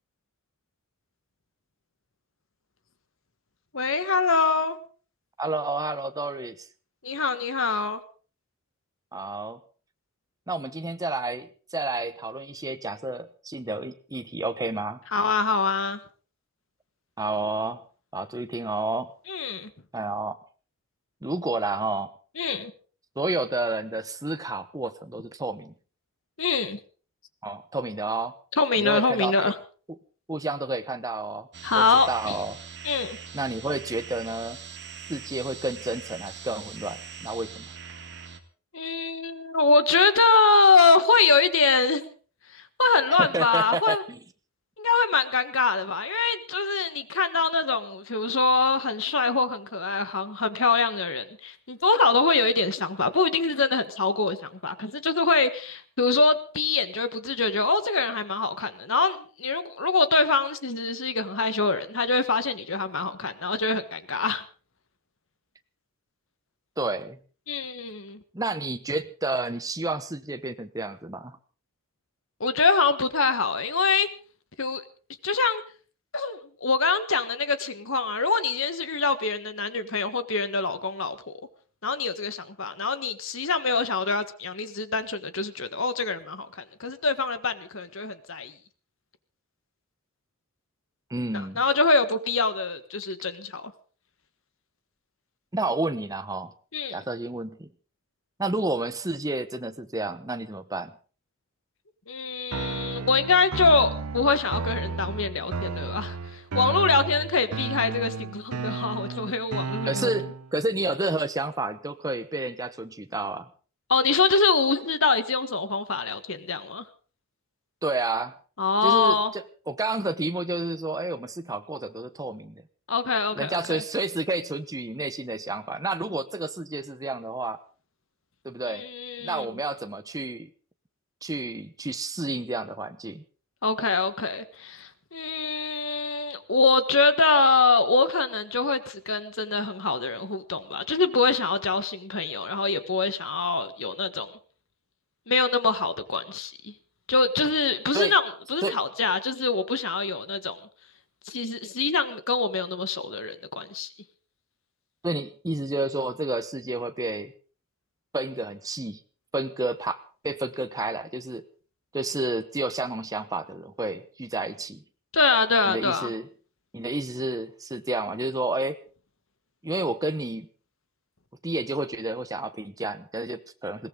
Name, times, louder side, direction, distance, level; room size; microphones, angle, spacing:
voice 1, 3.7-4.8 7.0-8.0 15.1-16.0 19.3-19.7 22.4-22.7 26.4-26.8 28.6-29.5 31.6-32.4 32.8-33.2 38.7-42.1 42.8-44.0 44.8-64.4 67.5-68.2 72.4-74.1 74.6-74.8 75.2-75.6 76.1-81.3 81.8-86.5 86.8-88.5 91.3-93.7 96.7-97.0 102.1-106.1 106.5-110.1 113.9-116.8 118.6-119.3 122.9-123.8 128.7-129.5 133.6-144.4 145.3-146.7 147.1-150.6 151.3-153.9 165.1-166.1, left 4 dB, 60° left, 1.5 m, -24 dB
voice 2, 5.4-6.7 9.1-9.6 10.5-15.0 17.2-17.8 18.1-19.1 19.9-20.4 21.2-22.1 23.2-25.7 27.4-28.3 28.8-29.5 30.3-31.5 31.8-32.6 33.3-34.6 35.1-37.6 43.2-44.2 66.8-67.2 68.3-71.4 91.1-91.6 95.5-96.5 96.9-97.7 98.4-100.9 109.8-113.5 117.8-118.3 118.8-122.6 123.3-127.6 128.4-128.8 129.2-130.5 131.2-133.2 147.9-148.1 148.6-148.8 155.0-157.3 158.1-159.0 159.3-161.4 161.9-164.8 165.7-166.3 166.7-168.8 169.6-170.5 171.4-173.9, right 2 dB, 15° right, 1.0 m, -30 dB
sound 1, 31.5-38.4, right 6 dB, 50° right, 2.0 m, -42 dB
sound 2, 102.5-110.5, right 4 dB, 85° right, 0.7 m, -33 dB
21.5 x 17.0 x 3.8 m
head